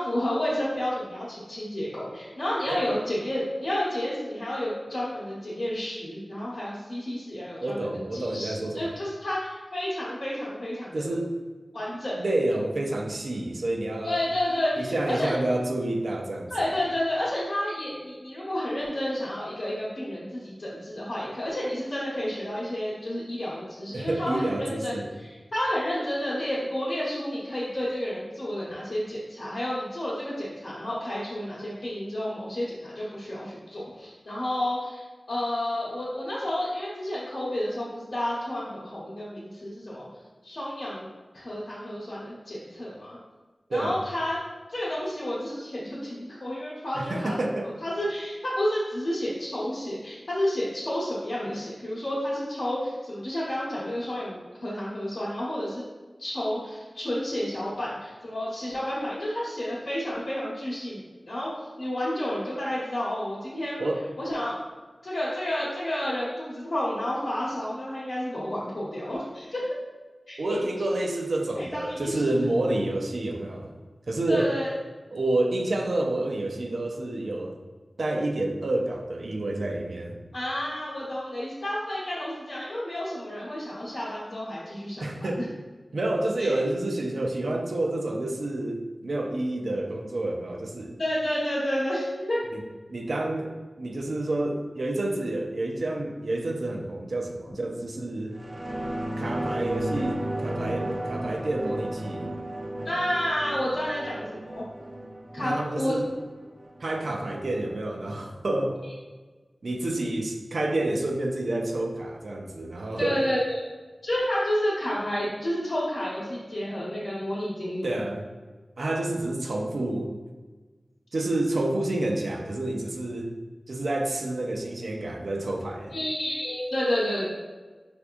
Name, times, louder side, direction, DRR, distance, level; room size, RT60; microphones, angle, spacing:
voice 1, 0.0-11.2 11.7-12.2 14.0-15.4 16.5-40.1 40.4-41.1 41.3-43.2 43.7-44.4 44.7-47.4 47.6-55.8 56.2-63.8 64.2-64.5 65.0-69.7 70.3-70.6 71.5-72.3 74.3-74.7 80.3-85.5 86.4-86.5 91.0-92.4 102.8-104.6 105.3-105.9 113.0-113.6 114.0-117.9 125.9-127.3, left 1 dB, 90° left, -10 dB, 1.1 m, -30 dB
voice 2, 7.6-8.8 10.9-11.3 12.2-14.2 14.8-16.5 23.9-25.1 43.7-44.0 46.9-47.7 63.8-64.0 70.4-73.7 74.1-74.5 75.1-77.6 78.0-80.2 85.0-85.4 85.9-90.9 92.5-92.6 92.9-93.5 93.8-98.3 99.2-102.3 105.3-106.1 106.8-108.8 109.6-113.2 117.8-118.2 118.8-120.1 121.1-123.3 123.7-126.0, right 1 dB, 80° right, 2 dB, 0.5 m, -29 dB
sound 1, 98.3-107.4 107.7-107.8, right 1 dB, 30° right, 0.6 m, -34 dB
5.0 x 3.5 x 2.5 m, 1.3 s
wide cardioid pair, 70°, 0 cm